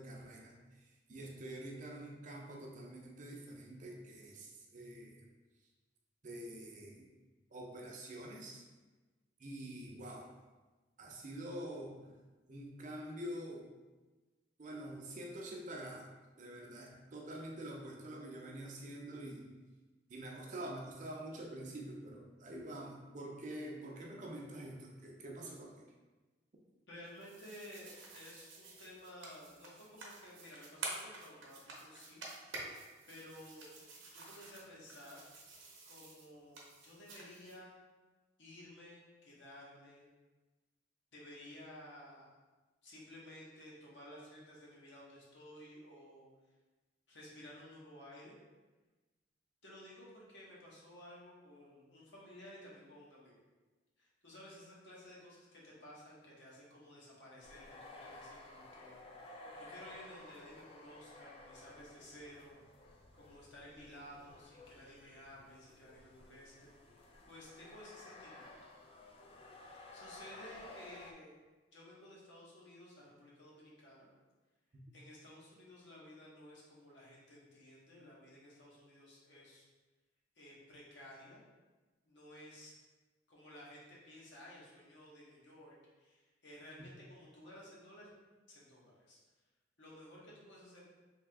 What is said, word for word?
carrera. Y estoy ahorita en un campo totalmente diferente que es eh, de operaciones. Y wow, ha sido un cambio, bueno, ciento ochenta grados, de verdad, totalmente lo opuesto a lo que yo venía haciendo y, y me ha costado, me ha costado mucho al principio, pero ahí vamos. ¿Por qué, por qué me comentas esto? ¿Qué, qué pasó contigo? Realmente es un tema, no fue como que, mira, me pasó por más o sí, pero yo comencé a pensar como yo debería irme, quedarme, debería simplemente tomar las riendas de mi vida donde estoy o respirar un nuevo aire. Te lo digo porque me pasó algo con un familiar y también con un amigo. Tú sabes, esas clases de cosas que te pasan, que te hacen como desaparecer, que te hacen como que yo quiero irme donde nadie me conozca, empezar desde cero, como estar en mi lado, sin que nadie me hable, sin que nadie me moleste. Pues tengo ese sentimiento. Sucede que yo vengo de Estados Unidos a República Dominicana. En Estados Unidos la vida no es como la gente entiende, la vida en Estados Unidos es eh, precaria, no es como la gente piensa, ay, el sueño de New York. Eh, realmente como tú ganas en dólares, en dólares. Lo mejor que tú puedes hacer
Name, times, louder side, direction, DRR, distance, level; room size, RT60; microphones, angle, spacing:
voice 1, 0.0-5.2 6.2-7.1 7.5-8.6 9.4-10.3 11.0-12.2 12.5-13.7 14.6-16.1 16.4-19.6 20.1-25.9, right 1 dB, 40° right, 0 dB, 0.5 m, -46 dB
voice 2, 26.9-32.2 33.1-33.7 34.1-35.2 35.9-37.8 38.4-40.1 41.1-42.4 42.8-46.3 47.1-48.3 49.6-53.4 54.0-62.6 63.1-67.0 67.3-68.6 69.6-71.4 71.7-74.1 74.9-79.7 80.4-81.4 82.0-82.7 83.3-88.1 88.5-89.2 89.8-90.8, left 1 dB, 70° left, -5 dB, 1.1 m, -55 dB
sound 1, 27.1-37.5, right 3 dB, 75° right, 0.8 m, -50 dB
sound 2, 57.4-71.1, left 2 dB, 30° left, 0.3 m, -55 dB
3.4 x 2.8 x 3.4 m, 1.2 s
head